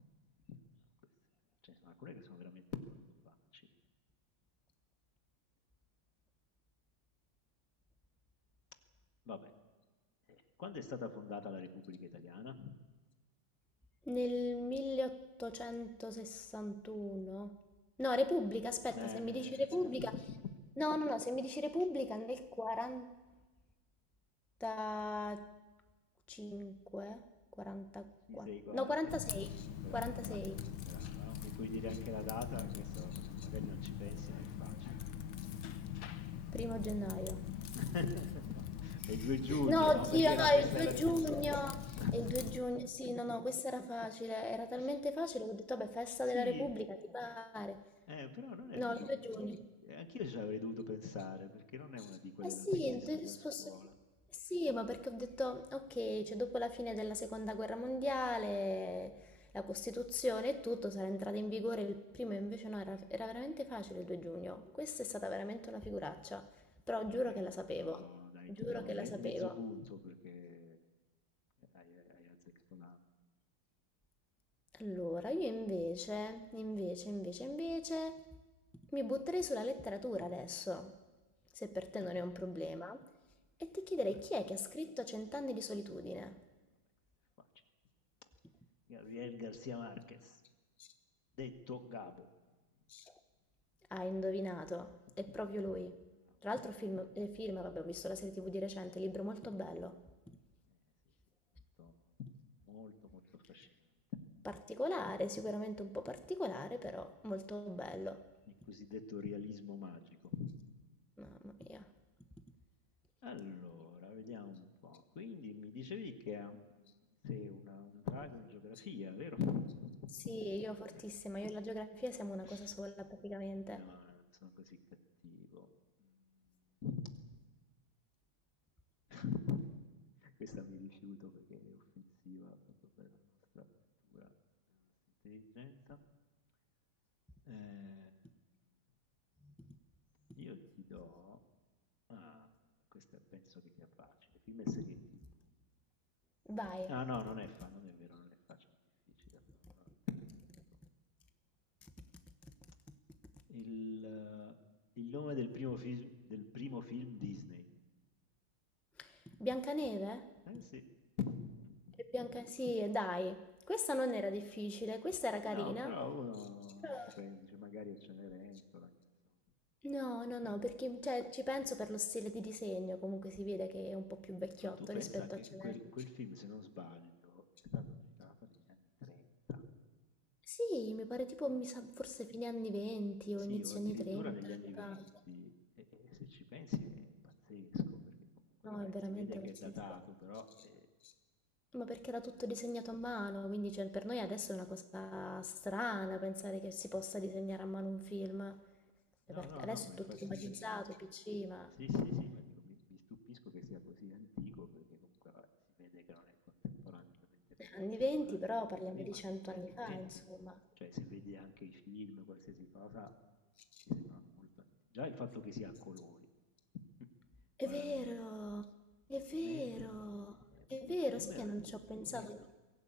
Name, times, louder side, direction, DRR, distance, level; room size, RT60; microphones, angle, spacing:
voice 1, 1.6-2.9 3.3-3.6 9.3-9.5 10.3-12.8 18.9-19.6 20.1-20.5 28.3-28.9 29.8-30.4 30.9-34.8 37.8-41.4 42.0-42.3 42.6-42.7 43.1-43.2 44.8-44.9 46.3-46.7 48.1-49.0 49.3-49.5 49.8-52.8 53.2-53.9 67.1-67.3 67.8-70.8 71.7-72.4 72.7-73.0 81.9-82.1 84.0-84.2 88.9-90.4 91.4-92.3 101.8-101.9 102.7-103.2 103.5-103.7 108.7-110.0 110.3-110.5 113.2-116.8 117.2-120.3 120.9-121.0 122.4-122.7 123.8-124.8 125.2-125.7 126.0-126.1 126.8-127.1 129.1-129.6 130.4-132.6 133.0-133.1 133.6-133.7 134.1-134.3 135.2-136.0 137.5-138.1 140.4-140.6 140.9-141.4 142.1-142.5 142.9-143.0 143.3-144.1 144.5-145.0 146.9-148.3 149.8-150.2 153.5-154.6 155.0-157.7 160.5-160.8 161.2-161.7 165.4-168.9 170.4-170.6 174.6-177.4 177.7-177.8 178.2-179.6 183.4-185.0 185.3-185.5 185.8-188.0 188.6-190.8 192.3-192.4 199.3-200.5 201.8-203.0 203.3-205.0 205.3-205.4 205.8-206.3 206.9-207.0 208.3-208.4 208.9-210.0 210.8-213.1 213.9-214.5 214.9-216.2 217.7-218.2 219.4-219.9 220.5-221.8 222.1-222.3, left 5 dB, 45° left, 8 dB, 1.7 m, -44 dB
voice 2, 14.1-17.6 18.0-20.1 20.8-23.1 24.6-25.5 26.3-27.2 27.6-28.5 28.7-29.7 29.9-30.6 31.0-31.1 33.1-33.5 36.5-37.5 39.0-39.2 39.5-47.8 48.7-49.7 52.4-53.9 54.3-66.5 66.9-68.1 68.5-69.5 74.7-78.2 78.9-80.9 81.5-83.0 83.6-86.4 90.8-90.9 92.9-93.1 93.9-95.9 96.4-100.0 104.4-108.2 111.2-111.9 118.7-118.8 120.1-123.8 146.5-146.9 159.0-160.3 162.1-165.9 166.8-167.2 169.8-175.7 180.5-184.4 184.8-185.0 188.6-189.7 191.0-191.1 191.7-198.6 199.3-201.7 207.6-210.6 213.7-213.8 217.6-218.7 219.1-220.4 220.7-222.5, left 1 dB, ahead, 8 dB, 0.4 m, -39 dB
Typing, 29.1-42.6, left 9 dB, 85° left, 1.7 m, -43 dB
23.0 x 16.5 x 8.6 m, 1.2 s
omnidirectional pair, 2.2 m